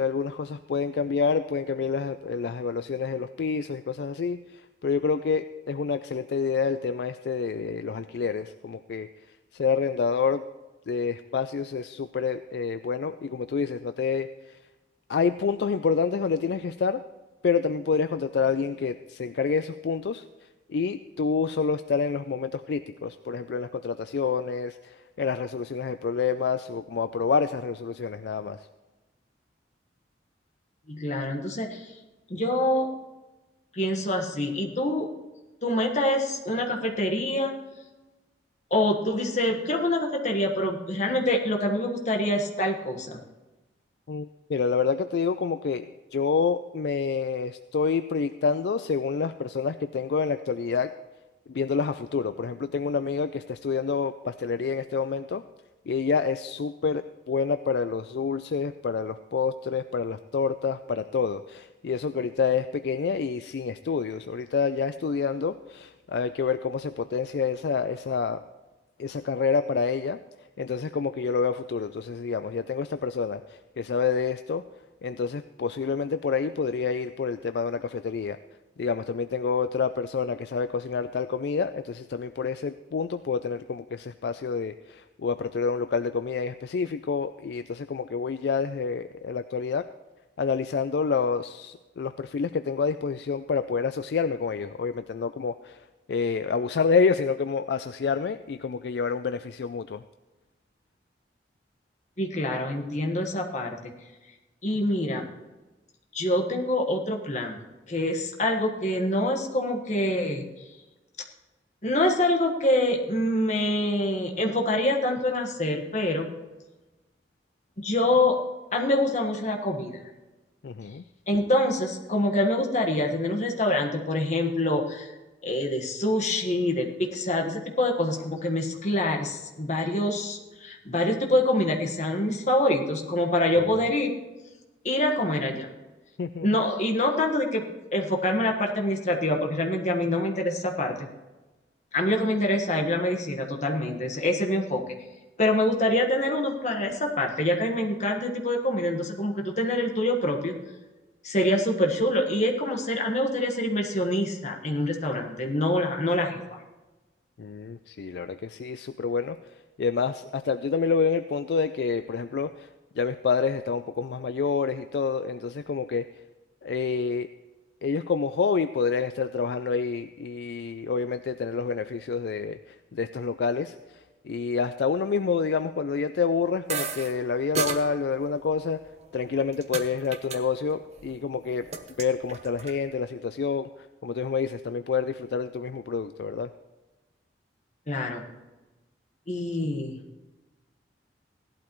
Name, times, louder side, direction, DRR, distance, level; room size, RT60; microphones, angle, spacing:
voice 1, 0.0-9.1 9.5-10.4 10.9-14.6 15.1-17.0 17.4-28.7 44.1-50.9 51.5-55.4 55.9-68.4 69.0-70.2 70.6-74.6 75.0-78.4 78.8-89.9 90.4-100.0 120.6-121.0 133.5-133.8 136.2-136.5 157.4-162.7 163.0-166.1 166.6-167.3 167.8-178.8 179.1-181.7 182.0-186.5, left 5 dB, 65° left, 11 dB, 0.3 m, -28 dB
voice 2, 30.9-31.9 32.3-32.9 33.7-35.1 35.6-37.6 38.7-43.2 102.2-103.9 104.6-105.3 106.1-107.6 107.9-110.4 111.8-116.3 117.8-118.4 118.7-120.0 121.3-125.1 125.4-134.2 134.8-135.7 136.4-140.9 141.9-145.0 145.4-150.6 151.2-156.6 187.9-188.2 189.3-190.0, left 1 dB, 40° left, 3 dB, 1.4 m, -25 dB
sound 1, 176.7-177.1 177.5-177.8 178.8-179.9 180.1-180.4 180.7-181.1 181.4-182.7, right 5 dB, 40° right, 0.9 m, -32 dB
16.5 x 11.5 x 3.1 m, 1.1 s
head